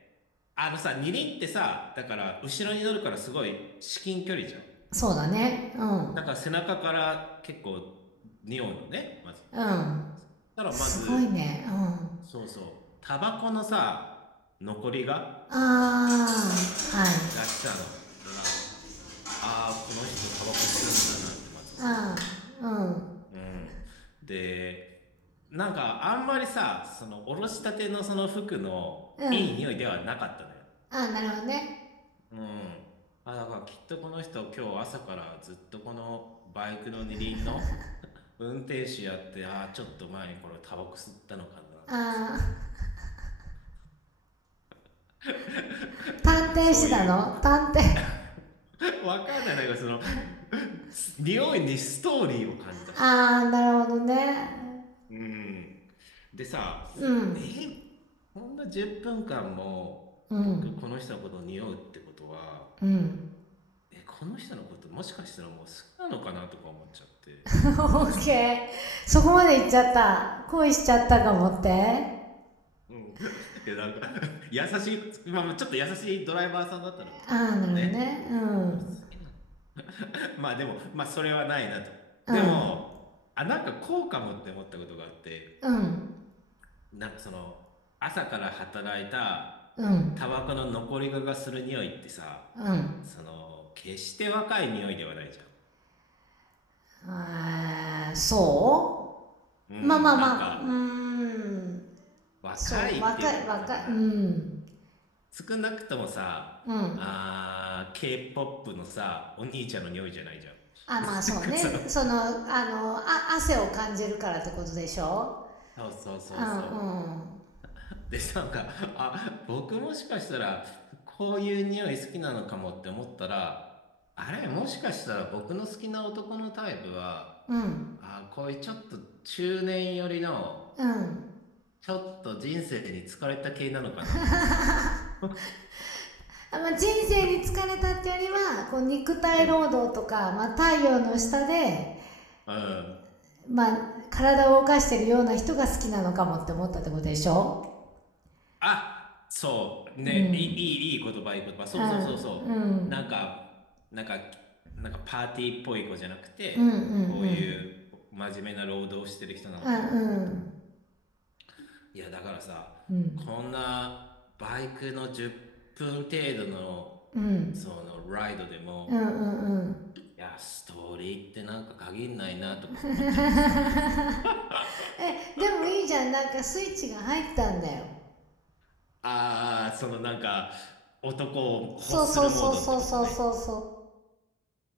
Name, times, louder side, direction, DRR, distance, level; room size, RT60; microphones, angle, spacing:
voice 1, 0.6-4.7 6.2-7.8 8.4-9.3 10.6-11.3 12.3-14.1 14.6-15.3 17.3-18.0 18.2-18.6 19.4-22.0 23.3-24.8 25.5-29.0 29.3-30.6 32.3-32.8 33.3-36.2 36.5-37.7 38.4-41.9 45.2-46.4 46.7-47.2 48.0-48.1 48.8-53.0 55.1-55.7 56.0-56.9 57.4-57.7 58.3-60.0 60.5-61.8 62.2-62.7 63.9-67.4 72.9-75.0 75.3-77.2 77.7-77.9 79.1-79.3 79.8-81.9 82.3-82.8 83.4-85.4 86.9-87.5 88.0-89.5 90.2-92.4 93.1-95.5 99.7-100.6 102.4-104.0 105.3-106.5 107.0-111.8 115.8-116.8 117.8-120.8 121.1-123.6 124.2-127.3 128.0-130.6 131.8-134.2 134.5-134.6 135.2-135.3 139.3-139.6 142.5-143.0 148.6-149.1 149.3-152.4 152.9-153.4 153.9-154.3 154.8-156.6 157.1-157.7 158.1-159.9 161.6-162.7 163.2-164.0 164.4-165.3 165.8-166.9 167.6-168.9 170.2-173.8 174.2-174.9 175.4-175.7 179.0-180.7 181.0-182.6 182.9-183.1, left 4 dB, 70° left, 7 dB, 0.5 m, -33 dB
voice 2, 4.9-6.2 9.5-10.1 10.7-12.1 15.5-17.3 21.8-23.1 23.6-23.8 29.2-29.5 30.9-31.7 37.1-37.9 41.9-42.5 42.8-43.3 46.0-48.0 49.3-49.6 50.0-50.2 52.9-54.8 57.0-57.5 60.3-60.7 62.8-63.2 67.5-72.1 73.2-73.6 77.1-79.0 82.3-82.6 85.6-86.2 89.8-90.1 92.5-92.9 97.0-99.1 99.8-101.9 102.6-104.5 106.7-107.0 110.9-115.3 116.3-117.4 127.5-127.8 130.8-131.2 134.0-135.0 135.4-142.3 143.4-147.5 150.0-150.6 151.7-153.2 156.5-157.5 159.6-160.5 162.9-163.2 167.1-167.7 168.9-169.8 172.3-174.2 174.6-177.9 181.9-183.6, right 2 dB, 15° right, 4 dB, 0.5 m, -26 dB
Coin (dropping), 15.5-22.2, equal, 15° left, 1.3 m, -33 dB
7.8 x 2.9 x 5.7 m, 1.0 s
head